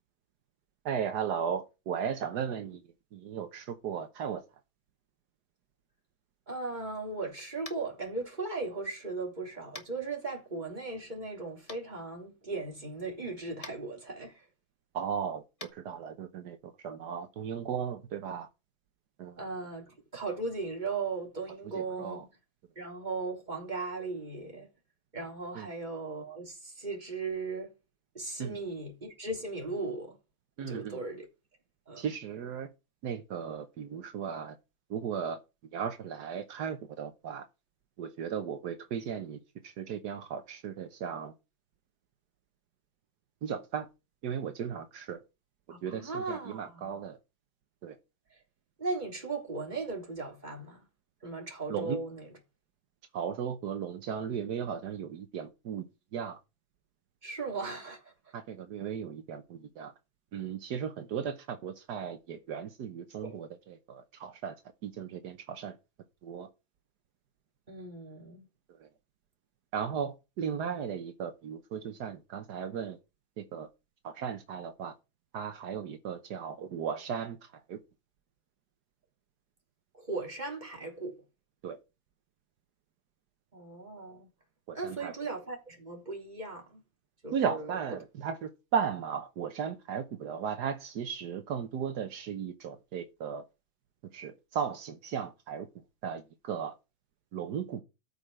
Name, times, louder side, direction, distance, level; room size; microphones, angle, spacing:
voice 1, 0.8-2.8 3.1-4.4 14.9-18.5 19.2-19.4 21.7-22.2 25.5-25.7 28.4-28.6 30.6-31.0 32.0-32.7 33.0-34.6 34.9-35.4 35.7-37.5 38.0-41.3 43.4-43.9 44.2-45.2 45.8-47.2 47.8-48.0 51.7-52.0 53.1-55.8 56.1-56.4 58.3-59.9 60.3-64.5 64.8-65.8 66.2-66.5 68.7-68.9 69.7-73.0 73.4-73.7 74.0-74.9 75.3-77.8 81.6-81.8 84.7-85.1 87.3-93.4 94.1-95.7 96.0-96.8 97.3-97.8, right 7 dB, 75° right, 1.5 m, -36 dB
voice 2, 6.5-14.5 19.4-22.3 22.8-24.7 25.1-27.7 28.1-30.2 30.6-31.3 31.9-32.0 45.7-46.9 48.3-48.4 48.8-50.8 51.2-52.3 57.2-58.1 63.2-63.4 67.7-68.5 79.9-81.2 83.5-84.3 84.7-86.8 87.2-87.7, right 3 dB, 25° right, 3.6 m, -37 dB
Tap, 7.6-7.9 9.7-9.9 11.7-11.8 13.6-13.8 15.6-15.7, left 3 dB, 25° left, 1.4 m, -44 dB
13.5 x 5.5 x 4.9 m
omnidirectional pair, 1.8 m